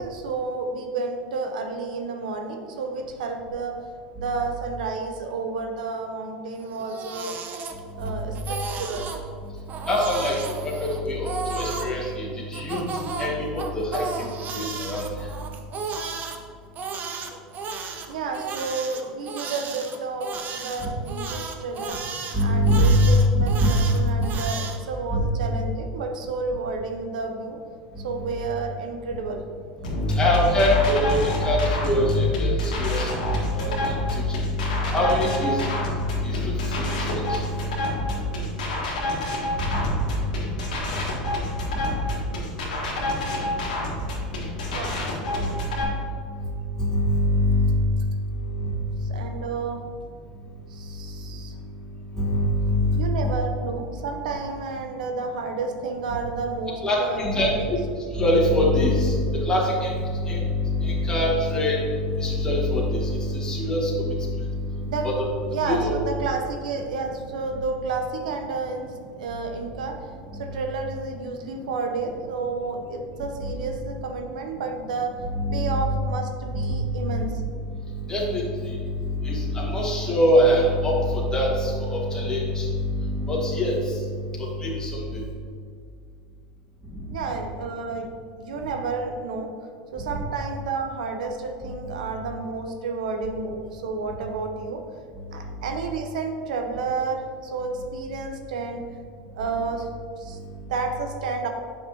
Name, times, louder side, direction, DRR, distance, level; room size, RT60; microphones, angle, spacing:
voice 1, 0.0-3.8 4.2-7.4 8.0-9.1 18.1-22.0 22.4-27.6 28.0-29.4 44.6-45.7 49.0-49.8 50.7-51.5 52.9-57.7 64.8-65.1 65.5-70.0 70.4-75.2 75.5-77.4 87.1-88.1 88.4-89.5 89.9-94.8 95.3-98.9 99.3-99.9 100.2-101.5, right 4 dB, 80° right, 5 dB, 0.8 m, -31 dB
Crying sobbing, 6.6-8.1 8.3-9.2 9.7-11.9 12.5-16.4 16.8-24.8, right 5 dB, 45° right, 0.8 m, -34 dB
voice 2, 9.9-10.4 10.6-15.1 22.3-22.8 23.3-23.7 25.1-25.2 29.9-37.5 38.1-38.3 39.6-40.0 41.7-42.0 45.4-45.5 45.8-45.9 46.8-47.7 48.5-48.7 52.2-53.3 56.8-57.5 58.1-64.3 65.0-65.3 65.7-65.9 73.4-73.5 75.3-75.8 76.5-76.7 77.1-77.3 78.1-84.0 84.6-85.2 90.1-90.2, left 1 dB, 15° left, -5 dB, 1.7 m, -24 dB
sound 1, 29.8-45.8, left 1 dB, 85° left, 1.6 m, -28 dB
7.6 x 5.9 x 2.9 m, 2.1 s
hypercardioid pair, 95°, 4 cm